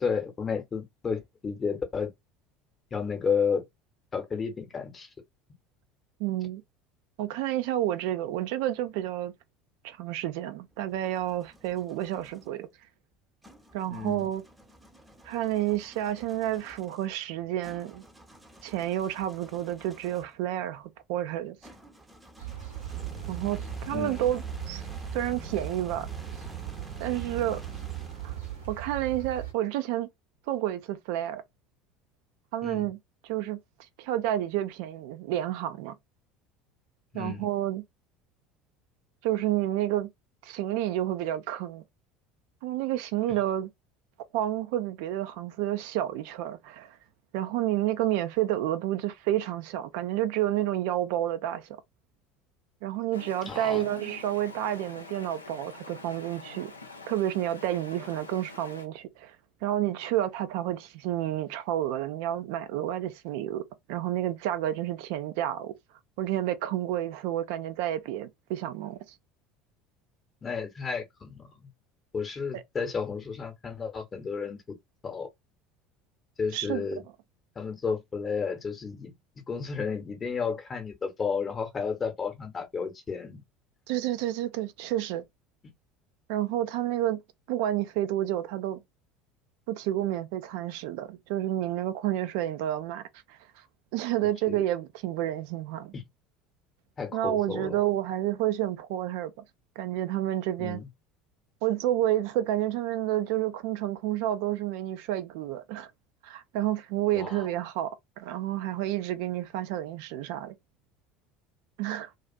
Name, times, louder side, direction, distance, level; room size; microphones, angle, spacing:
voice 1, 0.0-2.1 2.9-3.6 4.1-5.1 13.9-14.3 23.9-24.5 32.6-32.9 37.1-37.5 43.3-43.4 53.5-53.8 70.4-71.7 72.1-74.8 75.0-75.3 76.4-77.0 77.6-79.1 79.5-83.4 94.5-94.6 95.9-96.0 97.0-97.8 100.6-100.9 107.1-107.5, left 5 dB, 25° left, 0.8 m, -32 dB
voice 2, 6.2-6.6 7.2-9.3 9.8-12.7 13.7-14.4 15.2-18.0 18.6-21.6 23.3-24.8 25.1-26.1 27.0-27.6 28.2-28.3 28.7-30.1 30.5-31.4 32.5-33.0 33.2-33.6 34.0-35.9 37.1-37.8 39.2-40.1 40.4-41.8 42.6-43.7 44.3-47.0 47.3-51.8 52.8-56.7 57.1-59.4 59.6-65.7 66.2-69.0 72.5-72.6 76.5-76.9 83.9-85.2 86.3-87.2 87.5-88.8 89.7-93.0 93.3-93.4 93.9-95.9 97.1-99.3 99.8-100.8 101.6-105.9 106.2-107.9 108.2-110.5 111.8-112.1, right 13 dB, 60° right, 0.3 m, -30 dB
sound 1, 10.7-12.5 13.4-20.4 21.6-28.9, right 1 dB, 10° right, 0.6 m, -47 dB
sound 2, 22.4-29.5, right 12 dB, 75° right, 0.9 m, -39 dB
Stream, 53.1-58.9, left 3 dB, 80° left, 0.4 m, -46 dB
2.4 x 2.4 x 2.3 m
figure-of-eight pair, 65°, 0 cm